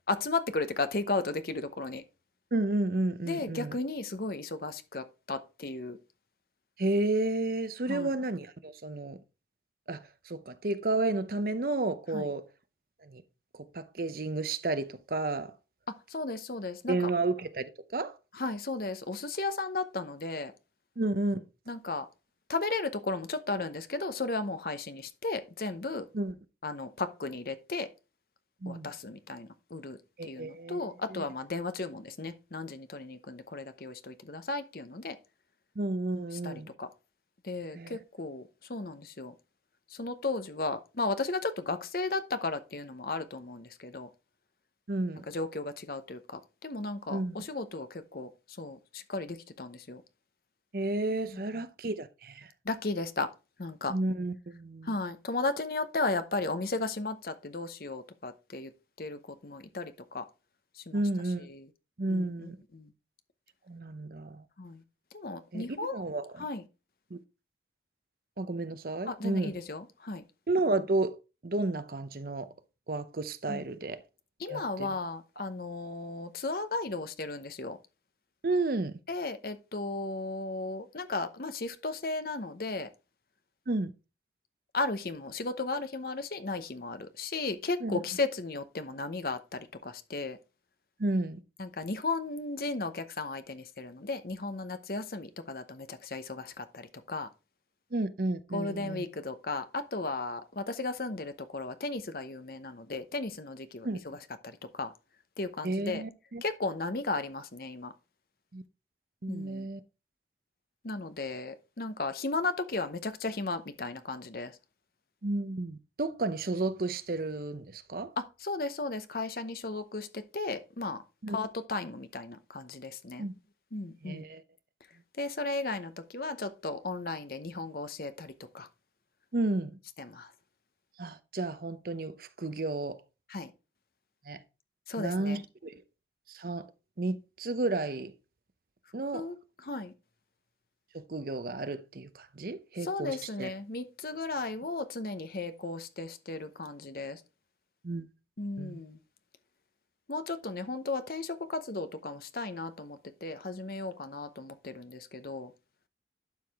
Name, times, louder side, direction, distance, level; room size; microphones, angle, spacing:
voice 1, 0.1-2.0 3.3-6.0 7.9-8.1 12.1-12.3 16.1-17.1 18.3-20.5 21.7-22.1 22.5-26.1 26.6-27.9 28.7-35.2 36.3-36.9 37.4-39.3 39.9-44.1 45.3-50.0 51.3-51.5 52.6-53.3 53.6-53.9 54.8-58.7 59.0-60.3 60.8-61.0 61.5-61.7 62.1-62.9 64.6-64.8 65.1-66.1 66.4-66.6 69.1-70.2 73.5-73.7 74.4-77.8 79.1-82.9 84.7-90.4 91.6-97.3 98.5-104.9 105.4-106.0 106.4-107.9 109.3-109.7 110.8-114.6 118.2-121.0 121.3-123.3 123.7-124.2 125.2-128.7 130.0-130.3 133.3-133.5 134.9-135.4 139.1-139.4 139.6-139.9 142.8-147.2 148.4-149.0 150.1-155.5, left 3 dB, 55° left, 0.8 m, -35 dB
voice 2, 2.5-3.8 6.8-9.2 9.9-12.4 13.0-13.2 13.5-15.5 16.9-18.2 21.0-21.5 26.1-26.3 28.6-28.9 30.2-30.8 31.1-31.2 35.8-36.7 37.7-38.0 44.9-45.2 47.1-47.4 50.7-52.5 53.9-54.9 60.9-61.5 62.0-62.6 63.7-64.5 65.5-66.4 67.1-67.2 68.4-69.5 70.5-71.2 71.4-72.5 72.9-74.0 74.5-74.9 78.4-79.0 83.7-83.9 87.8-88.0 91.0-91.4 97.9-99.0 103.8-104.0 105.6-106.4 108.5-108.6 109.2-109.8 115.2-118.1 121.2-121.4 123.2-123.3 124.0-124.4 129.3-129.8 131.0-133.0 134.3-134.4 135.0-135.8 136.3-136.7 137.0-138.1 138.9-139.3 140.9-143.5 147.8-148.1 148.6-148.8, right 2 dB, 55° right, 0.7 m, -32 dB
11.5 x 4.8 x 3.5 m
head